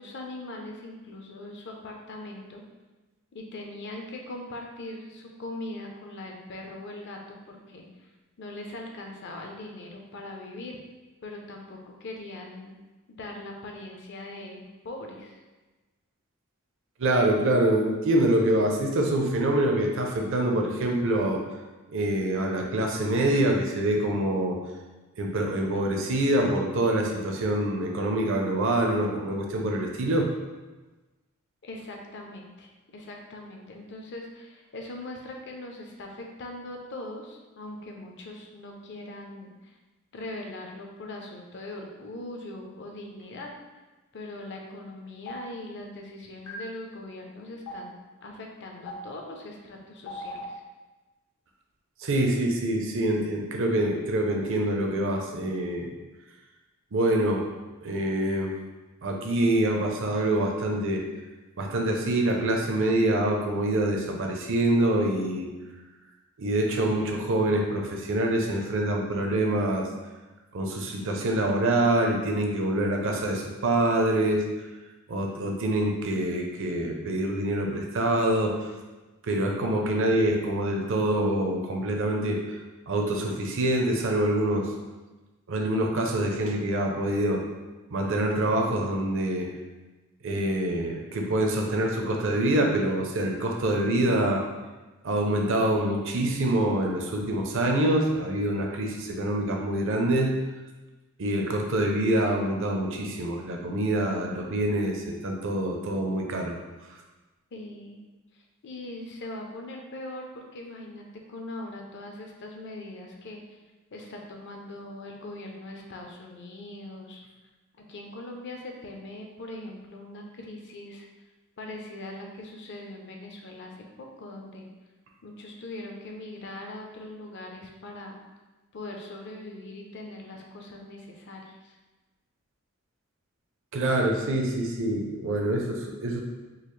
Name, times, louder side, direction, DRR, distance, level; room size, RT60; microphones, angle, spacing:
voice 1, 0.0-2.6 3.3-8.1 8.4-10.8 11.2-12.7 13.1-15.4 31.6-39.7 40.1-43.5 44.1-47.9 48.2-50.6 107.5-108.0 108.3-113.6 113.9-117.2 117.8-121.1 121.6-124.7 125.2-128.2 128.7-131.8, left 2 dB, 55° left, 1 dB, 0.5 m, -41 dB
voice 2, 17.0-21.4 21.9-24.6 25.2-30.3 52.0-55.9 56.9-57.4 57.8-58.5 59.0-61.0 61.6-65.5 66.4-69.9 70.5-74.4 75.1-78.5 79.3-82.6 82.9-84.7 85.5-87.4 87.9-89.5 90.2-94.4 95.0-100.4 101.2-106.5 133.7-136.2, right 1 dB, 60° right, 1 dB, 0.5 m, -25 dB
Stream, 45.3-45.4 46.5-46.6 47.7-47.8 48.9-49.0 50.1-50.4, left 6 dB, 85° left, 1.0 m, -37 dB
3.8 x 2.4 x 3.1 m, 1.2 s
head